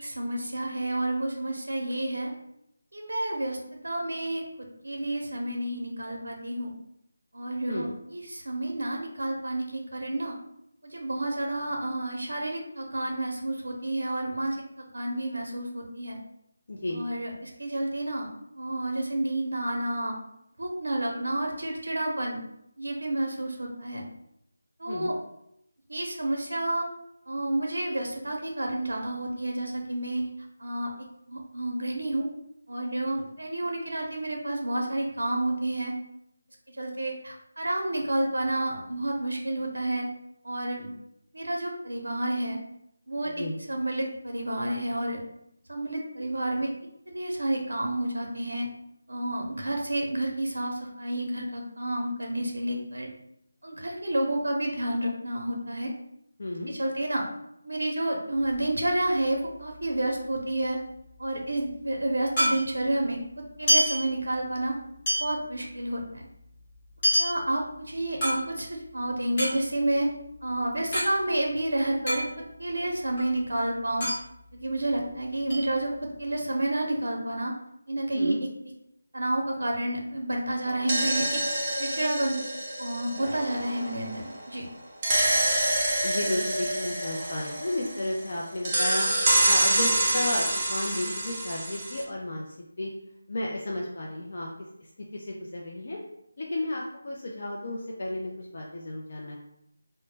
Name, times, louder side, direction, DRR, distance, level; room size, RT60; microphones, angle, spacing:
voice 1, 0.0-2.3 2.9-3.6 3.8-6.7 7.3-10.3 10.8-14.6 14.9-16.2 16.9-18.3 18.5-20.2 20.6-22.4 22.8-24.0 24.8-25.2 25.9-26.9 27.3-30.2 30.6-30.9 31.3-32.3 32.7-35.9 36.8-40.1 40.4-40.9 41.3-42.6 43.1-43.3 43.7-45.2 45.7-46.7 47.1-48.7 49.1-53.1 53.6-55.9 56.7-57.2 57.6-60.8 61.2-64.7 65.2-66.3 67.2-70.1 70.4-72.3 72.6-74.1 74.5-77.5 77.9-78.3 79.1-81.4 81.8-82.4 82.8-84.7, right 1 dB, 90° right, 1 dB, 0.6 m, -30 dB
voice 2, 16.7-17.0 24.9-25.2 43.2-43.6 56.4-56.7 78.1-78.4 86.0-89.1 89.5-92.9 93.3-96.0 96.4-99.4, left 1 dB, 50° left, -3 dB, 0.4 m, -33 dB
sound 1, 58.3-60.0 60.3-60.4 60.6-63.0 63.5-64.7 65.1-68.9 69.2-71.1 71.4-71.5 71.7-72.7 73.1-75.1 75.5-76.3, equal, 25° left, 1.0 m, -28 dB
sound 2, 80.7-84.3 85.0-88.2 88.6-92.0, right 1 dB, 20° right, 0.5 m, -27 dB
2.1 x 2.0 x 3.2 m, 0.78 s
figure-of-eight pair, 170°, 0 cm